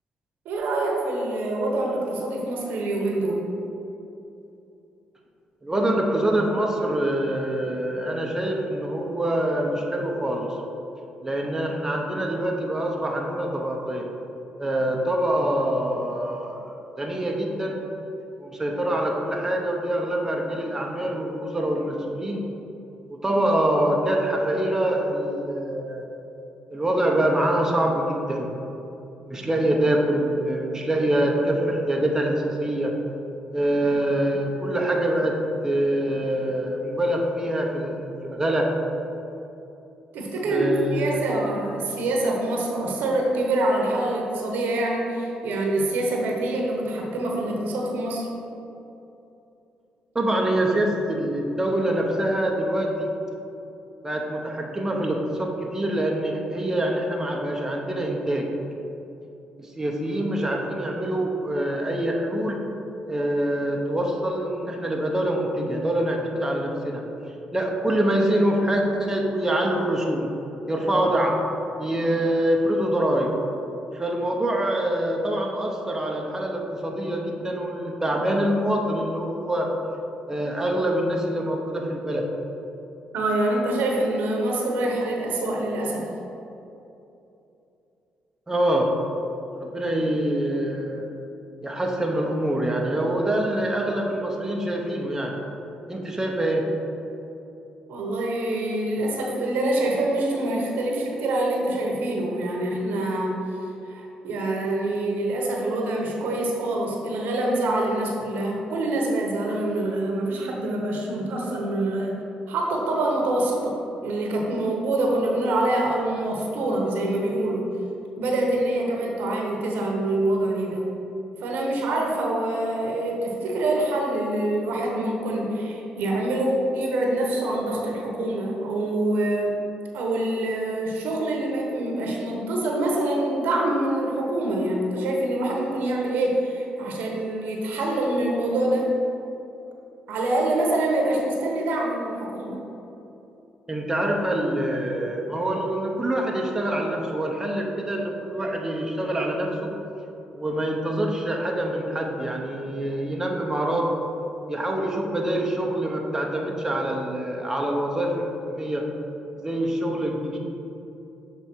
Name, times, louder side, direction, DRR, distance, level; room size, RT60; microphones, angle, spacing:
voice 1, 0.4-3.5 40.1-48.3 83.1-86.1 97.9-103.4 103.8-112.1 112.5-113.7 114.0-117.7 118.2-120.8 121.4-129.5 129.9-138.9 140.1-142.6, right 1 dB, 80° right, -1 dB, 1.0 m, -25 dB
voice 2, 5.6-10.6 11.2-14.1 14.6-17.8 18.4-22.4 23.1-26.1 26.7-28.5 29.2-32.9 33.5-38.7 40.4-41.2 50.1-53.1 54.0-58.5 59.6-62.6 63.0-67.0 67.5-70.3 70.7-71.4 71.8-73.3 73.9-79.7 80.3-82.3 88.5-88.9 89.6-91.1 91.6-95.4 95.9-96.7 143.7-149.7 150.3-154.0 154.5-158.9 159.4-160.4, right 1 dB, 15° right, 0 dB, 0.8 m, -25 dB
7.3 x 3.4 x 4.6 m, 2.9 s
cardioid pair, 75°, 3 cm